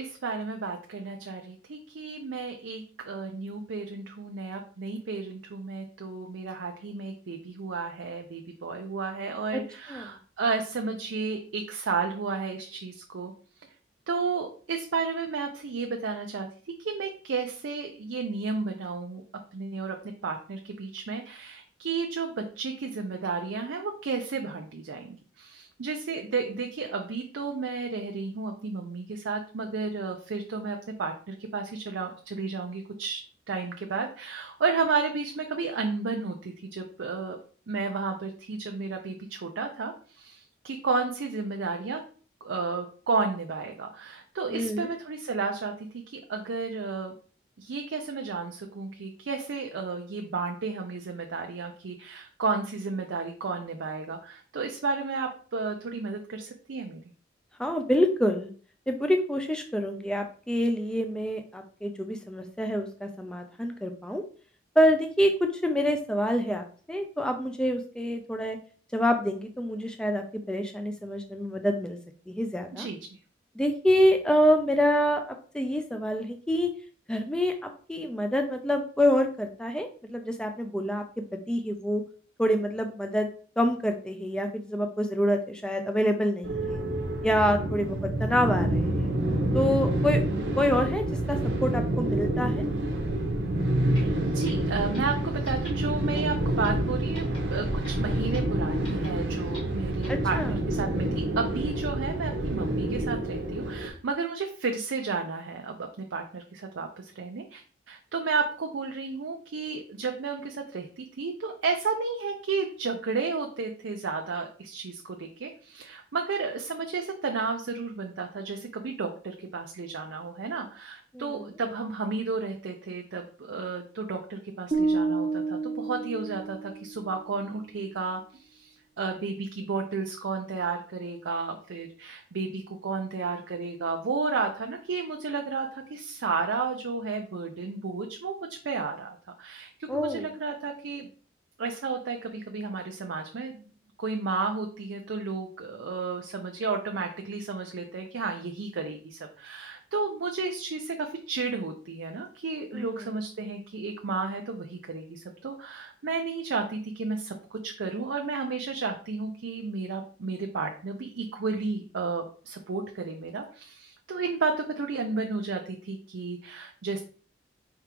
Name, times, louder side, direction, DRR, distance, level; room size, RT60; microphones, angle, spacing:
voice 1, 0.0-13.3 14.1-19.2 19.5-20.0 20.2-33.2 33.5-37.4 37.7-42.0 42.4-47.1 47.6-57.0 72.7-73.2 93.8-107.6 107.9-141.1 141.6-143.7 144.0-167.0, right 4 dB, 85° right, 3 dB, 0.5 m, -32 dB
voice 2, 44.5-44.9 57.6-58.5 58.9-64.2 64.8-65.3 65.6-68.6 68.9-72.0 72.3-72.9 73.6-76.7 77.1-81.0 81.5-82.0 82.4-83.3 83.6-86.8 87.2-89.1 89.5-90.2 90.6-92.6 100.1-100.5 121.1-121.4 139.9-140.3 152.7-153.0, equal, 5° left, 5 dB, 0.4 m, -27 dB
sound 1, 86.4-103.9, right 1 dB, 65° right, 0.8 m, -28 dB
sound 2, 93.9-100.4, equal, 30° left, 1.4 m, -45 dB
sound 3, 124.7-126.9, right 3 dB, 35° right, 0.7 m, -29 dB
4.8 x 3.4 x 2.9 m, 0.42 s
head